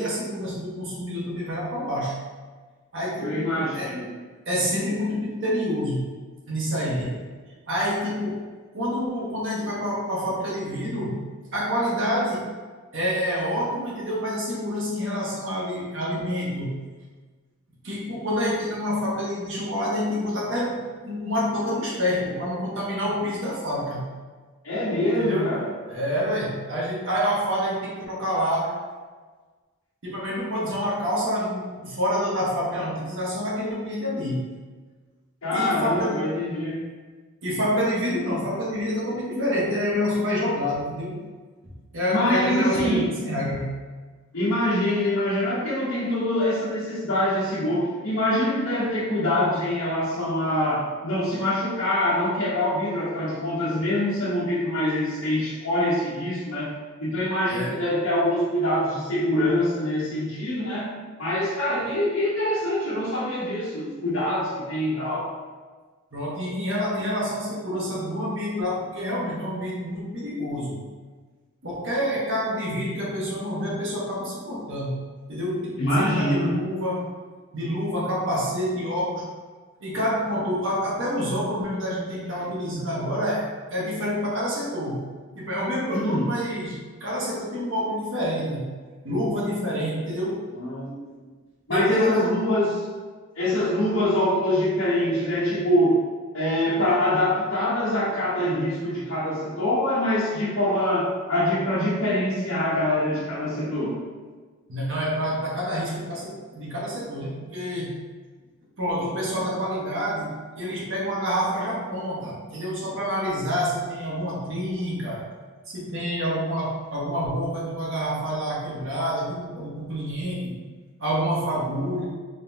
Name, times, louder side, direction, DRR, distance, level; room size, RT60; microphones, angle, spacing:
voice 1, 0.0-2.1 2.9-4.0 4.5-6.1 6.5-7.2 7.7-8.5 8.7-11.3 11.5-12.5 12.9-16.8 17.8-24.0 25.2-25.6 25.9-28.8 30.0-34.5 35.5-36.2 37.4-41.2 41.6-43.7 57.5-57.7 66.1-70.8 71.6-75.0 75.3-77.1 77.5-79.3 79.8-85.1 85.3-88.7 89.0-90.4 91.7-92.3 104.7-108.0 108.8-115.2 115.7-120.5 121.0-122.1, equal, 70° right, -5 dB, 1.2 m, -27 dB
voice 2, 3.2-4.1 24.6-25.7 35.4-36.8 42.1-43.1 44.3-56.7 57.0-60.9 61.2-65.3 75.8-76.5 85.9-86.3 90.5-91.1 91.7-92.8 93.3-96.0 96.3-104.0, left 1 dB, 90° left, -9 dB, 1.0 m, -24 dB
3.9 x 3.5 x 2.7 m, 1.4 s
head